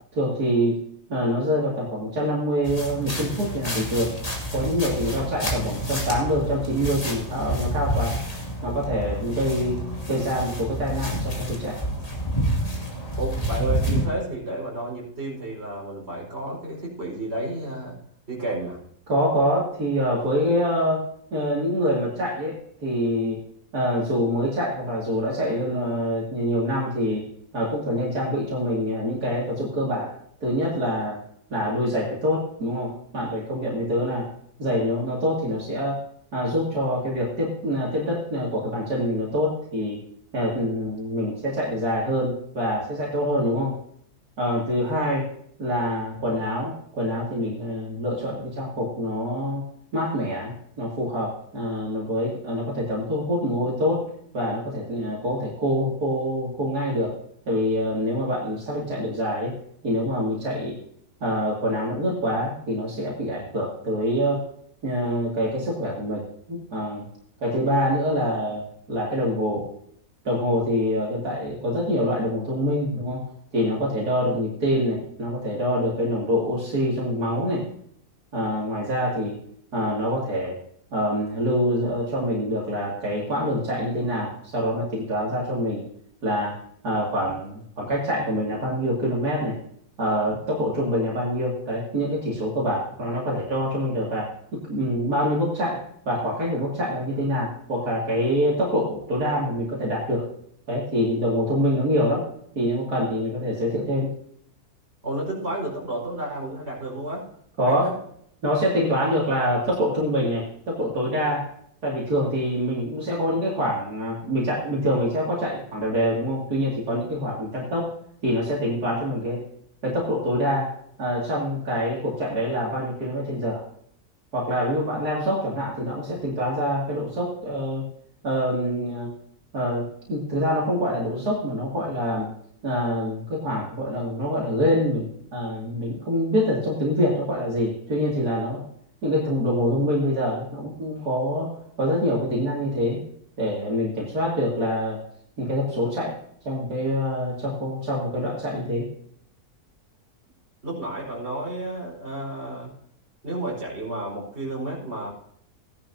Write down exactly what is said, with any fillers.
Thường thì, ờ, nó rơi vào tầm khoảng một trăm năm mươi, ơ, nhịp trên phút thì là bình thường. Có những người thì nó chạy tầm khoảng một trăm tám mươi, một trăm chín mươi thì nó nó cao quá, nó có thể gây gây ra một số cái tai nạn trong quá trình chạy. Ủa, bạn ơi, như thế thì để mà đo nhịp tim thì là mình phải có cái thiết bị gì đấy, a, đi kèm à? Có, có. Thì, ờ, với cái, ơ, ờ, những người mà chạy ấy, thì, ờ, dù mới chạy hoặc là dù đã chạy hơn, ờ, nhiều nhiều năm thì, ờ, cũng phải nên trang bị cho mình, à, những cái vật dụng cơ bản. Thứ nhất là là đôi giày phải tốt, đúng không? Bạn phải công nhận với tớ là giày nó nó tốt thì nó sẽ, à, giúp cho cái việc tiếp, a, tiếp đất, a, của cái bàn chân mình nó tốt thì, ờ, ừm, mình sẽ chạy được dài hơn và sẽ chạy tốt hơn, đúng không? Ờ, thứ hai là quần áo, quần áo thì mình, ờ, lựa chọn cái trang phục nó mát mẻ, nó phù hợp, ờ, với ờ, nó có thể thấm thu hút mồ hôi tốt và nó có thể, ờ, có thể khô khô khô ngay được. Tại vì, ờ, nếu mà bạn xác định chạy được dài ấy, thì nếu mà mình chạy, ờ, quần áo nó ướt quá thì nó sẽ bị ảnh hưởng tới, ơ, ờ, cái cái sức khỏe của mình. Ờ, cái thứ ba nữa là là cái đồng hồ. Đồng hồ thì, ờ, hiện tại có rất nhiều loại đồng hồ thông minh, đúng không? Thì nó có thể đo được nhịp tim này, nó có thể đo được cái nồng độ oxy trong máu này. Ờ, ngoài ra thì, ờ, nó có thể, ờm, lưu ơ, cho mình được là cái quãng đường chạy như thế nào, sau đó nó tính toán ra cho mình là, ờ, khoảng khoảng cách chạy của mình là bao nhiêu ki-lô-mét này, ờ, tốc độ trung bình là bao nhiêu. Đấy, những cái chỉ số cơ bản và nó có thể đo cho mình được là, ừm, bao nhiêu bước chạy và khoảng cách của bước chạy là như thế nào, hoặc là cái tốc độ tối đa mà mình có thể đạt được. Đấy, thì đồng hồ thông minh nó nhiều lắm, thì nếu cần thì mình có thể giới thiệu thêm. Ồ, nó tính toán được tốc độ tối đa mình có thể đạt được luôn á? Có, nó sẽ tính toán được là tốc độ trung bình này, tốc độ tối đa. Tại vì thường thì mình cũng sẽ có những cái khoảng, à, mình chạy bình thường mình sẽ có chạy khoảng đều đều, đúng không? Tuy nhiên thì có những cái khoảng mình tăng tốc thì nó sẽ tính toán cho mình cái cái tốc độ tối đa, ờ, trong cái cuộc chạy đấy là bao nhiêu ki-lô-mét trên giờ. Hoặc là ví dụ bạn leo dốc chẳng hạn thì nó cũng sẽ tính toán ra cái độ dốc, ờ, ờm, ờ, ờ, thực ra nó không gọi là độ dốc mà nó gọi là, ờ, cái khoảng, gọi là, nó gọi là gain, mình, ờ, mình không biết là trong tiếng Việt nó gọi là gì. Tuy nhiên thì là nó những cái thùng đồng hồ thông minh bây giờ nó cũng có có rất nhiều cái tính năng như thế để mình kiểm soát được là những cái thông số chạy trong cái, ơ, trong không trong một cái đoạn chạy như thế. Lúc nãy bạn nói á, ơ, nếu mà chạy mà một ki-lô-mét mà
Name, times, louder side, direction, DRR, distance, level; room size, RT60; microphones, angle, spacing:
voice 1, 0.1-0.8 1.1-4.1 4.5-8.2 8.6-9.8 10.1-11.8 19.1-21.0 21.3-23.4 23.7-27.2 27.5-30.1 30.4-31.2 31.5-34.3 34.6-36.0 36.3-40.0 40.3-43.7 44.4-45.3 45.6-49.6 49.9-54.0 54.3-57.1 57.5-59.6 59.8-60.8 61.2-64.4 64.8-67.1 67.4-69.7 70.2-73.2 73.5-77.6 78.3-79.4 79.7-80.6 80.9-85.8 86.2-86.6 86.8-89.6 90.0-100.2 100.7-102.3 102.5-104.1 107.6-107.9 108.4-111.5 111.8-117.9 118.2-119.4 119.8-120.7 121.0-123.6 124.3-127.9 128.2-129.1 129.5-132.3 132.6-138.6 139.0-141.5 141.8-143.0 143.4-145.0 145.4-146.1 146.4-148.9, equal, 75° right, -5 dB, 3.1 m, -25 dB
walking on leaves and then sidewalk, 2.6-14.1, right 1 dB, 25° left, 2.6 m, -29 dB
voice 2, 13.2-18.0 18.3-18.8 105.0-107.3 107.7-107.9 150.6-152.7 153.2-155.1, right 1 dB, 40° right, -4 dB, 5.4 m, -31 dB
17.5 x 10.5 x 2.8 m, 0.66 s
omnidirectional pair, 1.7 m